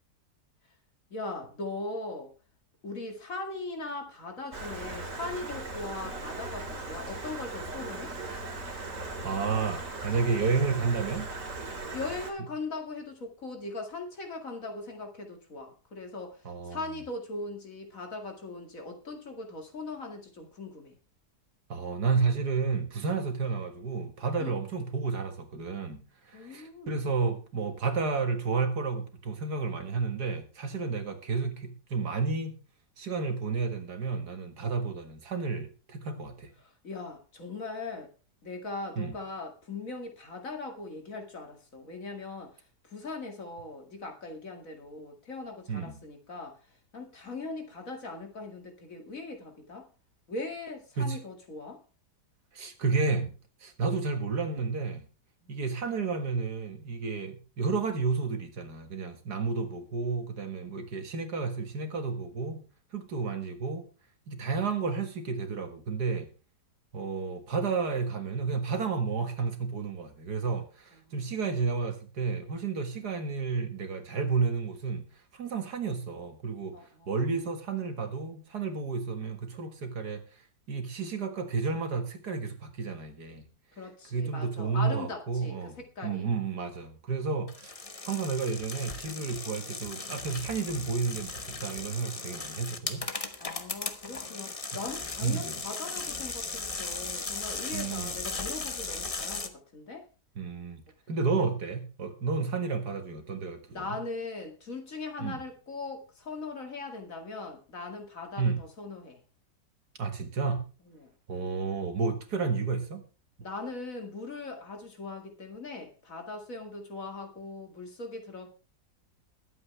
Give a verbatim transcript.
야, 너 우리 산이나 바다 중에 산이 더 좋아, 바다가 더 좋아? 어떤 걸 더 선호해? 아, 만약에 여행을 간다면? 여행을 간다고 해도 좋고, 네가 산책을 간다고 생각해도 좋아. 그래서 산이 어, 더 좋은지 바다가 좋은지 어떤 쪽을 더 선호하는지 좀 궁금해. 어, 난 사실은 부산에서 태어나가지고 바다를 응. 엄청 보고 자랐었거든. 음. 그래서 뭐 바다를 좋아할 거라고 보통 생각을 많이 하는데 사실은 내가 계속 이렇게 좀 많이 시간을 보내야 된다면 나는 바다보다는 산을 택할 것 같아. 야, 정말 내가 음, 너가 분명히 바다라고 얘기할 줄 알았어. 왜냐면 부산에서 네가 아까 얘기한 대로 태어나고 음. 자랐으니까 난 당연히 바다지 않을까 했는데 되게 의외의 답이다. 왜 산이 그렇지. 더 좋아? 그게 나도 잘 몰랐는데 이게 산을 가면은 이게 여러 가지 요소들이 있잖아. 그냥 나무도 보고 그다음에 뭐 이렇게 시냇가가 있으면 시냇가도 보고 흙도 만지고 이렇게 다양한 걸 할 수 있게 되더라고. 근데 어 바다에 가면은 그냥 바다만 멍하게 항상 보는 것 같아. 그래서 좀 시간이 지나고 났을 때 훨씬 더 시간을 내가 잘 보내는 곳은 항상 산이었어. 그리고 멀리서 어, 산을 봐도 산을 보고 있으면 그 초록 색깔에 이게 시시각각 계절마다 색깔이 계속 바뀌잖아, 이게. 그게 그렇지, 좀 더 맞아. 좋은 것 같고, 아름답지, 그 어, 음, 색깔이. 음, 음, 맞아. 그래서 항상 내가 예전에 집을 구할 때도 앞에서 산이 좀 보이는 게 좋다, 이런 생각 되게 많이 했었거든. 아, 그렇구나. 나는 당연히 음, 바다라고 생각했어. 정말 의외다. 내가 물어보길 너무 잘한 것 같은데? 음. 근데 넌 어때? 어, 넌 산이랑 바다 중에 어떤 데가 더 좋아? 나는 둘 중에 음, 하나를 꼭 선호를 해야 된다면 나는 바다를 더 음. 선호해. 아, 진짜? 음. 어, 뭐 특별한 이유가 있어? 나는 물을 아주 좋아하기 때문에 바다 수영도 좋아하고 물속에 들어가서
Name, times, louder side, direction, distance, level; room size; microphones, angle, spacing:
voice 1, 1.1-2.3 2.8-8.2 11.9-20.9 24.4-24.5 26.3-27.0 36.6-38.1 38.4-49.9 50.3-51.8 71.0-71.4 76.7-77.4 83.7-86.3 93.4-100.1 103.7-109.2 110.9-111.1 113.4-118.5, left 3 dB, 50° left, 2.5 m, -40 dB
Stream, 4.5-12.3, right 2 dB, 45° right, 3.1 m, -38 dB
voice 2, 9.2-11.3 16.5-16.8 21.7-26.0 26.3-32.6 33.0-36.5 39.0-39.2 45.7-46.0 51.0-51.2 52.5-55.1 55.5-62.6 62.9-63.9 64.3-66.3 66.9-75.0 75.3-76.8 77.1-80.2 80.7-83.5 84.1-87.7 88.0-93.0 95.2-95.6 97.7-98.2 100.4-100.8 101.1-103.9 105.2-105.4 108.4-108.6 110.0-110.7 111.3-113.0, right 4 dB, 65° right, 2.2 m, -31 dB
sound 1, 87.5-99.5, left 3 dB, 25° left, 0.9 m, -37 dB
21.0 x 8.4 x 3.4 m
omnidirectional pair, 1.8 m